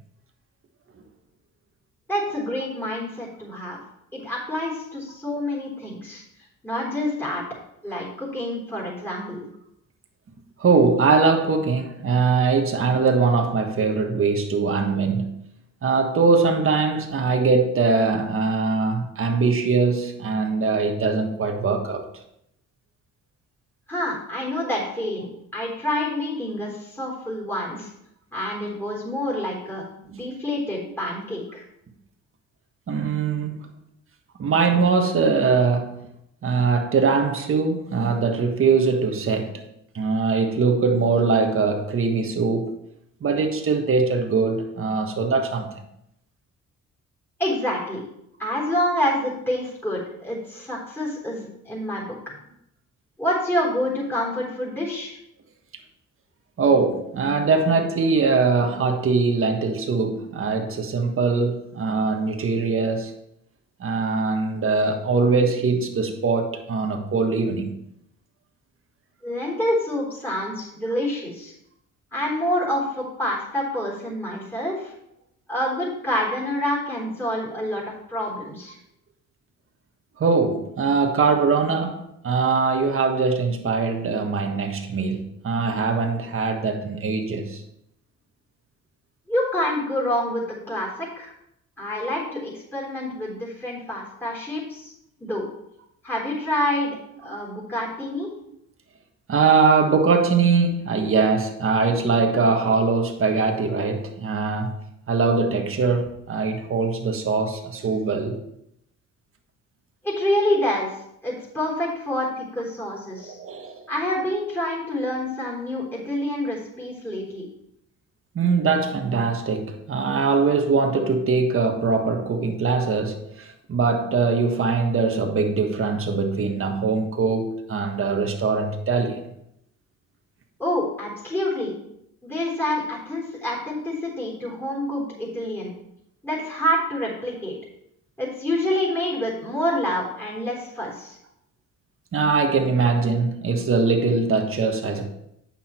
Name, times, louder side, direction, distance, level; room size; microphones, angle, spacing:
voice 1, 2.1-3.8 4.1-6.2 6.6-7.4 7.8-9.5 23.9-27.9 28.3-31.6 47.4-48.0 48.4-52.3 53.2-55.1 69.2-71.5 72.1-74.9 75.5-77.8 78.1-78.8 89.3-90.9 91.2-91.3 91.8-94.9 95.2-95.5 96.0-97.0 97.2-98.3 110.0-110.9 111.2-113.4 113.9-117.5 130.6-131.8 132.2-135.7 136.2-137.5 138.2-141.2, left 1 dB, 5° left, 3.7 m, -27 dB
voice 2, 10.6-15.4 15.8-22.1 30.1-30.2 32.9-33.7 34.4-36.0 36.4-39.6 39.9-42.7 43.2-45.7 56.6-63.1 63.8-67.8 80.2-87.6 97.3-97.4 99.3-104.8 105.1-108.4 113.2-113.9 118.3-129.2 142.1-145.1, right 4 dB, 45° right, 1.4 m, -22 dB
8.9 x 6.1 x 4.4 m
cardioid pair, 90°, 30 cm